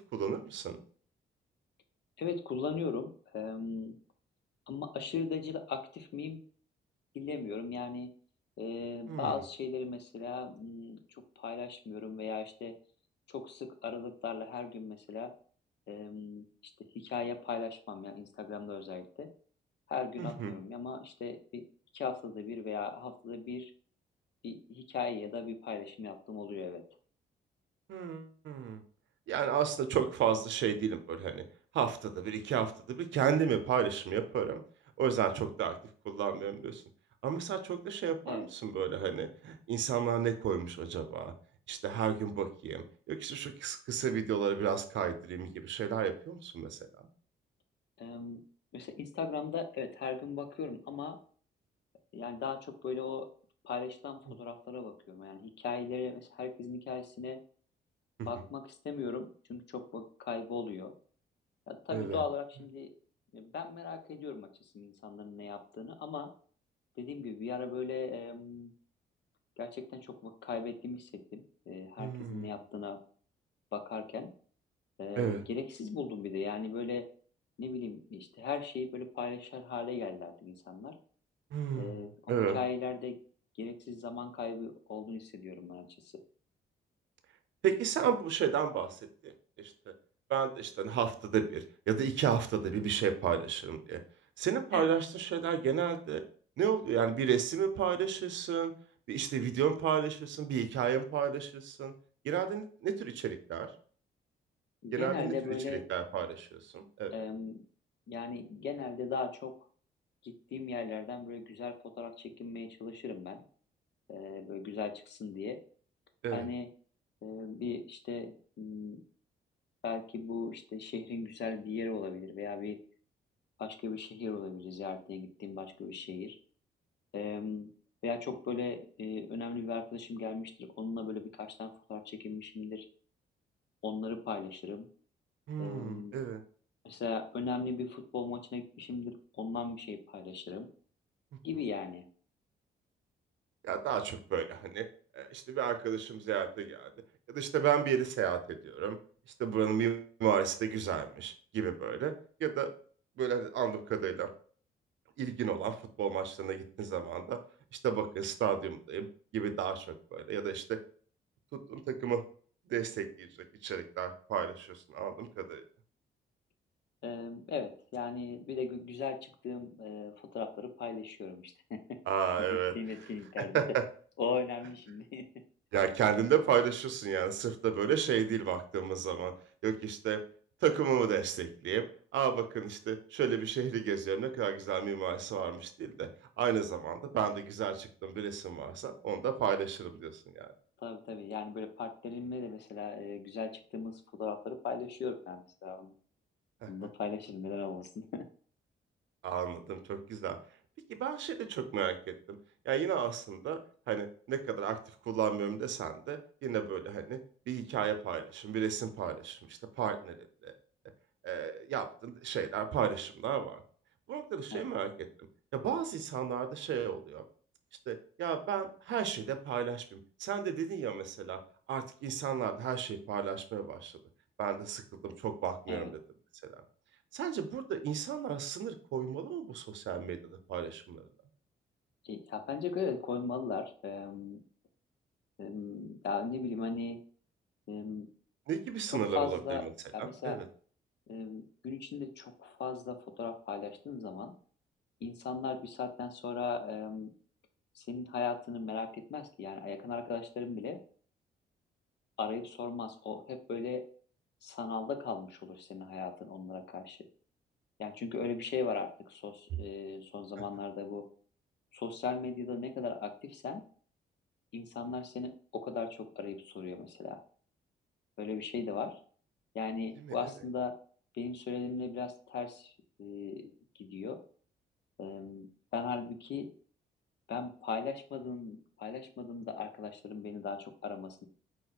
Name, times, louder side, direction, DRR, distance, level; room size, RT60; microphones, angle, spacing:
voice 1, 0.1-0.8 9.1-9.3 20.2-20.5 27.9-28.8 29.3-31.4 31.7-34.6 35.0-35.8 36.0-36.8 37.2-41.3 41.7-46.8 61.9-62.2 72.0-72.5 75.2-75.4 81.5-81.9 82.3-82.6 87.6-89.3 89.6-89.7 90.3-94.0 94.4-96.2 96.6-98.7 99.1-101.9 102.2-103.7 104.9-105.3 105.7-107.1 116.2-116.5 135.5-136.4 143.6-144.9 145.1-146.9 147.3-149.0 149.4-152.1 152.4-152.7 153.2-154.3 155.2-157.4 157.8-159.1 159.3-160.8 161.5-162.2 162.7-163.3 163.6-165.6 172.1-172.7 173.4-173.8 175.7-179.3 179.6-180.2 180.6-181.9 182.1-186.1 186.4-190.5 196.6-196.9 199.2-200.4 200.9-202.4 202.7-203.6 203.9-204.8 205.1-207.2 207.5-210.2 210.4-210.5 211.2-213.6 214.1-214.9 215.5-217.2 217.9-221.4 221.7-223.9 224.4-225.9 227.1-231.0 238.5-239.7 240.0-240.5 270.0-270.1, right 8 dB, 75° right, 9 dB, 0.6 m, -33 dB
voice 2, 2.2-3.9 4.7-6.4 7.1-8.1 8.6-12.7 13.3-15.3 15.9-16.4 16.9-19.3 19.9-21.6 21.9-23.7 24.4-26.8 38.3-38.5 48.0-48.4 48.7-51.2 52.1-53.3 53.6-57.4 58.2-60.9 61.7-62.9 63.3-64.5 64.7-66.3 67.0-68.7 69.6-73.0 73.7-74.3 75.0-77.1 77.6-80.9 81.8-83.2 83.6-86.1 94.7-94.9 104.8-105.8 107.1-107.6 108.1-109.5 110.2-113.4 114.1-115.6 116.3-116.7 117.2-119.0 119.8-122.8 123.6-126.4 127.1-127.7 128.0-132.8 133.8-134.9 135.6-136.2 136.8-140.7 141.4-142.0 167.0-172.0 172.4-173.6 174.2-175.3 190.8-195.9 196.7-198.2 214.5-214.7 225.7-225.9 232.0-234.4 235.4-237.0 237.7-238.1 238.9-239.6 239.9-240.4 241.1-244.3 245.0-247.1 247.7-250.8 252.2-253.8 254.4-257.0 257.8-261.0 261.7-263.6 264.5-267.2 268.2-269.0 269.5-270.8 271.1-272.7 273.0-273.5 273.8-274.2 275.0-276.5 277.3-281.3, left 5 dB, 65° left, 8 dB, 0.7 m, -38 dB
4.9 x 2.1 x 4.1 m, 0.44 s
supercardioid pair, 65°, 19 cm